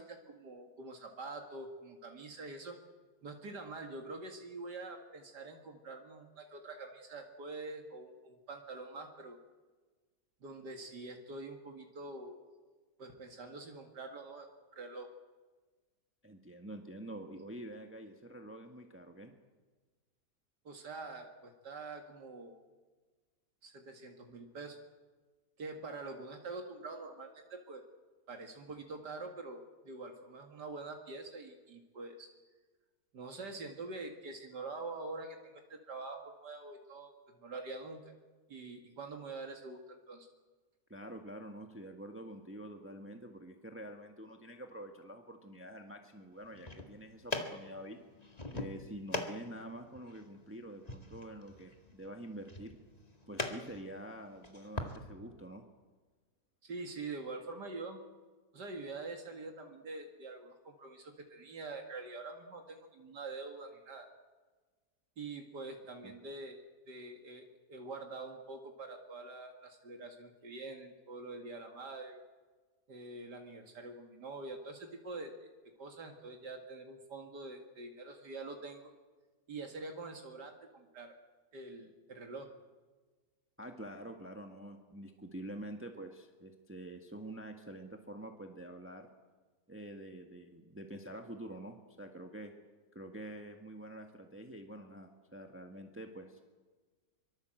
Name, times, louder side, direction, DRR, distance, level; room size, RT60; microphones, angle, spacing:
voice 1, 0.0-2.8 3.2-9.4 10.4-12.4 13.0-15.1 17.7-17.8 20.6-22.6 23.6-24.8 25.6-27.8 28.3-32.3 33.1-38.1 38.5-40.3 56.6-58.0 58.5-64.1 65.2-72.2 72.9-75.5 75.8-78.9 79.5-81.1 81.5-82.5, right 3 dB, 75° right, 4 dB, 2.6 m, -45 dB
voice 2, 16.2-19.3 40.9-48.0 48.5-52.8 53.3-55.6 66.0-66.1 83.6-89.1 89.7-92.5 92.9-96.4, right 1 dB, 10° right, 4 dB, 1.6 m, -47 dB
sound 1, 46.4-55.0, left 2 dB, 25° left, 2.0 m, -43 dB
24.0 x 23.5 x 7.8 m, 1.3 s
omnidirectional pair, 1.8 m